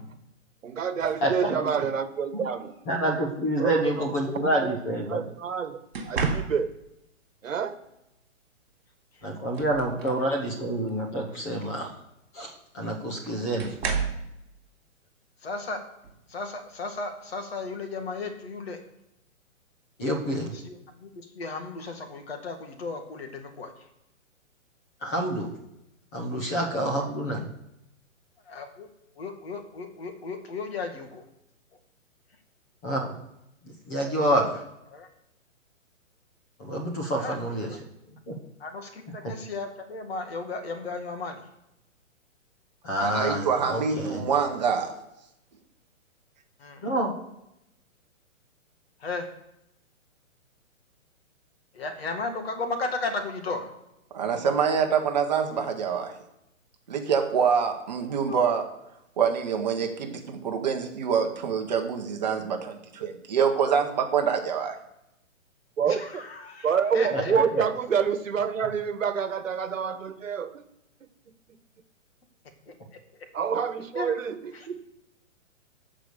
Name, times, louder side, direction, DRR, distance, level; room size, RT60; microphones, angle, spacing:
voice 1, 0.6-2.7 3.6-4.1 4.6-4.8 5.1-5.8 6.0-6.7 7.4-7.7 65.8-66.0 66.6-70.6 73.3-74.4 74.7-74.9, right 7 dB, 70° right, 10 dB, 1.5 m, -27 dB
sound 1, 1.0-1.3 2.6-2.9 5.9-6.9 8.7-8.8 9.2-10.3 10.8-11.1 12.4-12.5 13.6-14.3 16.0-16.2 16.7-17.0, right 5 dB, 50° right, 3.3 m, -33 dB
voice 2, 1.2-1.7 2.3-2.4 2.9-5.2 9.2-11.9 12.3-14.0 20.0-20.5 25.0-25.5 26.1-27.5 32.8-33.1 33.9-34.6 36.6-37.7 38.3-38.4 42.8-44.2 46.8-47.2 67.1-67.6, right 1 dB, 15° left, 0 dB, 1.1 m, -28 dB
voice 3, 15.4-15.8 16.3-18.8 20.5-23.7 28.5-28.9 29.2-31.2 34.9-35.1 37.2-37.4 37.7-37.8 38.6-41.5 46.6-46.8 49.0-49.3 51.7-53.7 58.3-58.4 65.9-67.3 72.7-73.3 73.9-74.1 74.5-74.7, left 3 dB, 50° left, 6 dB, 2.1 m, -35 dB
voice 4, 42.9-45.0 54.1-56.1 56.9-58.6 59.2-64.8, right 6 dB, 30° right, 4 dB, 1.2 m, -26 dB
14.5 x 5.1 x 6.9 m, 0.85 s
hypercardioid pair, 175°, 40 cm